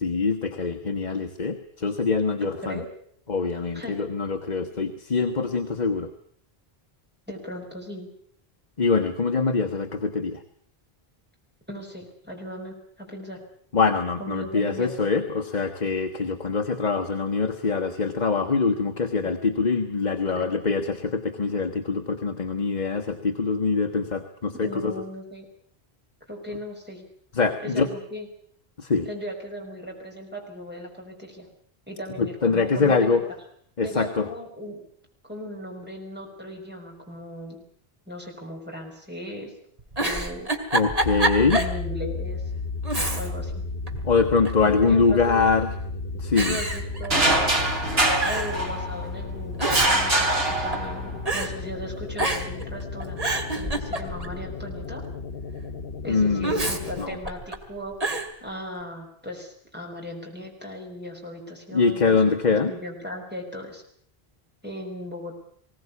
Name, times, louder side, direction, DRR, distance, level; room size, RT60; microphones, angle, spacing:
voice 1, 0.0-2.8 3.3-6.1 8.8-10.4 13.7-24.9 27.3-27.9 28.8-29.1 32.2-33.2 33.8-34.3 40.7-41.6 44.0-45.7 46.2-46.6 56.1-56.7 57.0-57.2 61.7-62.7, left 4 dB, 45° left, 6 dB, 1.4 m, -24 dB
voice 2, 2.4-2.9 3.7-4.1 7.3-8.1 11.7-13.4 14.2-15.1 20.3-20.5 24.6-25.5 26.3-27.1 27.6-28.3 29.1-31.5 31.9-33.2 33.8-34.8 35.2-37.6 38.1-39.6 40.0-40.5 41.5-42.4 43.1-43.6 44.6-45.4 46.4-47.4 48.2-55.1 56.0-58.0 58.4-63.8 64.6-65.3, equal, 10° right, 0 dB, 5.5 m, -37 dB
Giggle, 39.8-41.8 42.2-42.3 42.8-43.5 43.9-44.7 45.4-45.8 46.4-47.6 47.9-48.0 48.2-48.6 49.4-50.9 51.3-51.5 52.2-52.6 53.0-54.4 56.4-57.6 58.0-58.3, right 2 dB, 35° right, 2.4 m, -27 dB
sound 1, 41.0-57.0, left 3 dB, 75° left, 1.6 m, -34 dB
sound 2, 47.1-49.1 49.6-51.2, right 1 dB, 70° right, 3.2 m, -23 dB
21.0 x 18.0 x 8.3 m, 0.63 s
omnidirectional pair, 1.1 m